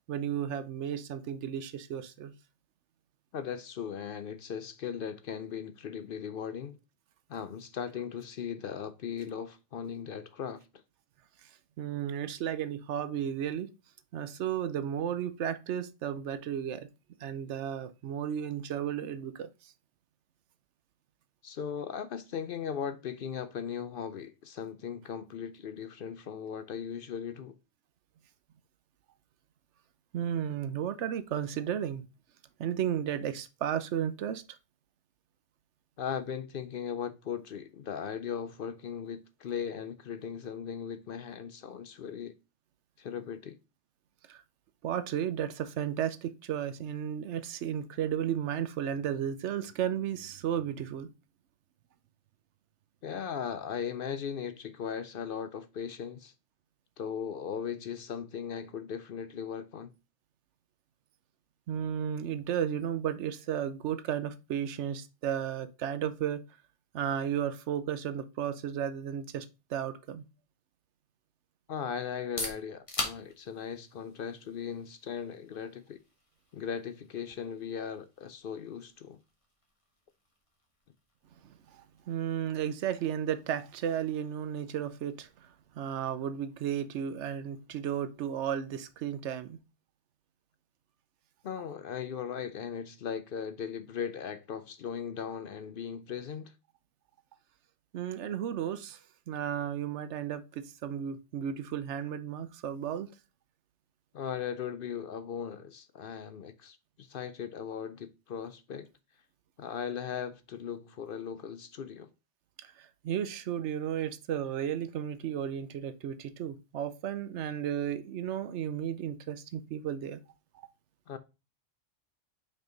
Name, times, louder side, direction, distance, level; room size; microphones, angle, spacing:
voice 1, 0.1-2.3 11.4-11.5 11.8-13.7 14.1-16.9 17.2-19.7 30.1-32.0 32.6-34.4 44.3-44.4 44.8-51.1 61.7-66.4 66.9-70.2 81.4-89.6 97.9-99.0 99.3-103.1 112.6-120.2, right 9 dB, 75° right, 0.9 m, -34 dB
voice 2, 3.3-6.8 7.3-10.8 21.4-27.6 36.0-42.3 43.0-43.6 53.0-56.3 57.0-59.9 71.7-76.0 76.5-79.2 91.4-96.5 104.1-108.9 109.6-112.1 121.1-121.2, left 7 dB, 60° left, 0.6 m, -38 dB
sound 1, 72.1-87.7, left 2 dB, 30° left, 1.4 m, -46 dB
5.4 x 4.6 x 3.8 m
omnidirectional pair, 1.2 m